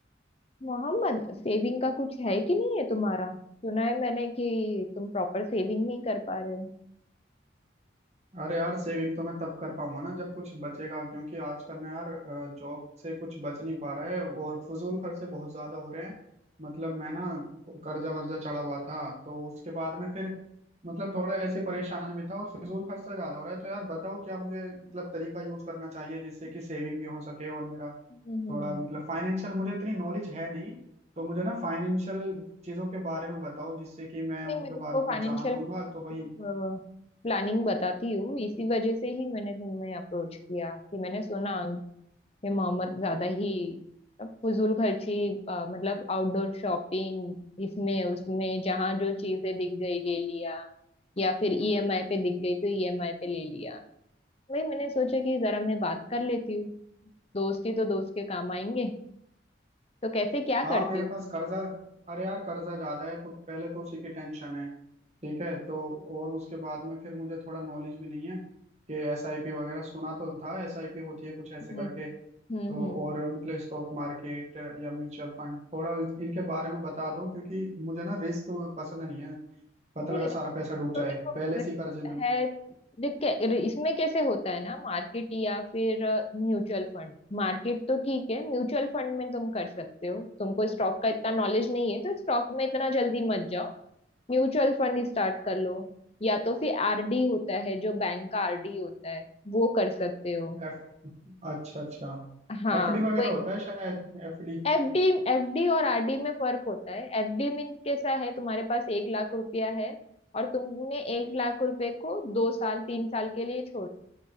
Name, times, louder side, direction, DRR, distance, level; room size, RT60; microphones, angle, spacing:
voice 1, 0.6-6.7 28.3-28.8 34.4-35.6 36.4-36.8 37.2-41.8 42.4-43.8 44.2-50.7 51.2-53.8 54.5-56.7 57.3-58.9 60.0-61.0 71.7-71.9 72.5-73.0 80.1-80.3 80.9-81.0 81.5-81.6 82.2-82.5 83.0-93.7 94.3-95.8 96.2-100.6 102.5-103.3 104.6-109.9 110.3-113.9, left 2 dB, 30° left, 7 dB, 0.8 m, -29 dB
voice 2, 8.3-16.2 16.6-20.5 20.8-28.0 28.5-30.7 31.2-36.3 60.6-64.8 65.2-68.4 68.9-72.1 72.7-79.4 80.0-82.3 100.6-100.9 101.2-102.2 102.7-104.7, equal, 35° right, -2 dB, 2.1 m, -35 dB
13.0 x 5.1 x 5.1 m, 0.75 s
head